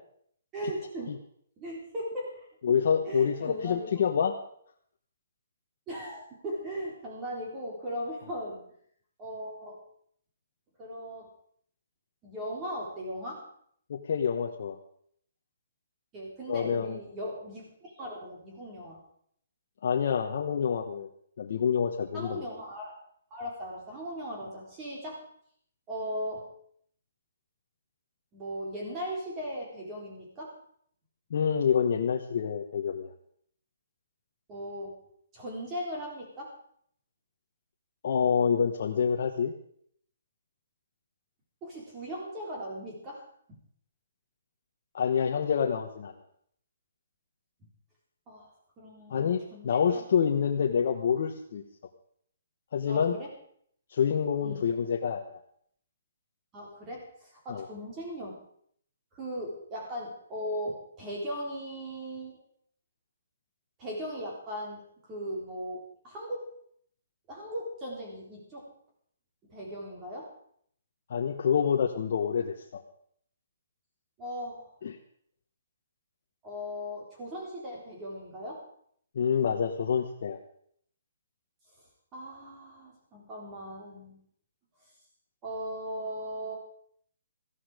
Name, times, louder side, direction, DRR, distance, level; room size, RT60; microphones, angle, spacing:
voice 1, 0.5-1.1 1.6-2.8 3.1-3.9 5.9-8.6 9.2-9.8 10.8-11.3 12.2-13.4 16.1-19.0 22.1-23.0 23.3-25.2 25.9-26.4 28.3-30.5 34.5-35.0 35.3-36.5 41.6-43.6 48.3-48.5 48.8-50.0 52.9-53.3 54.4-54.7 56.5-58.3 59.1-62.4 63.8-64.8 65.1-66.5 67.3-68.7 69.5-70.3 74.2-74.7 76.4-78.6 82.1-84.2 85.4-86.6, equal, 15° right, -3 dB, 4.0 m, -38 dB
voice 2, 2.6-4.3 13.9-14.8 16.5-17.0 19.8-21.1 21.4-22.4 31.3-33.1 38.0-39.5 44.9-46.1 49.1-51.6 52.7-53.2 53.9-55.2 57.5-57.7 71.1-72.8 74.8-75.0 79.1-80.4, left 7 dB, 45° left, 1 dB, 1.1 m, -27 dB
14.5 x 13.0 x 5.0 m, 0.64 s
hypercardioid pair, 175°, 0 cm